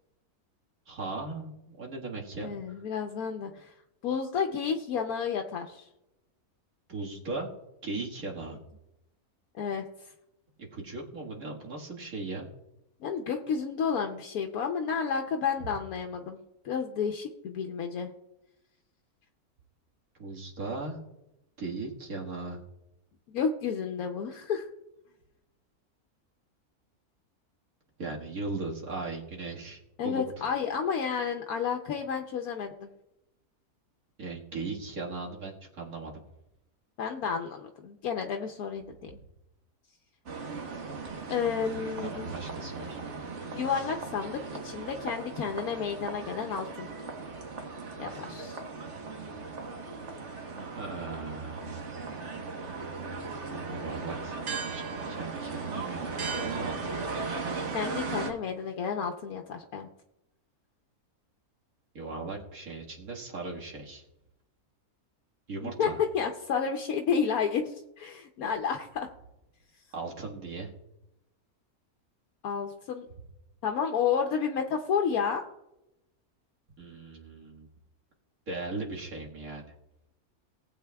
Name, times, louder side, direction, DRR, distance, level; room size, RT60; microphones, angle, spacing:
voice 1, 0.9-2.5 6.9-7.5 7.8-8.6 10.6-12.5 20.2-21.0 21.6-22.6 28.0-30.5 34.2-36.2 42.0-43.0 50.7-51.6 53.7-57.0 61.9-64.0 65.5-66.0 69.9-70.7 76.8-77.7 78.5-79.6, right 3 dB, 70° right, -1 dB, 2.2 m, -38 dB
voice 2, 2.4-3.7 4.0-5.9 9.5-10.1 13.0-18.1 23.3-24.7 30.0-32.9 37.0-39.2 41.3-42.3 43.5-46.9 48.0-48.6 57.7-59.9 65.6-69.1 72.4-73.1 73.6-75.4, left 6 dB, 75° left, 4 dB, 1.2 m, -31 dB
sound 1, 40.3-58.3, right 4 dB, 50° right, 1.4 m, -37 dB
18.5 x 8.2 x 2.3 m, 0.91 s
omnidirectional pair, 1.6 m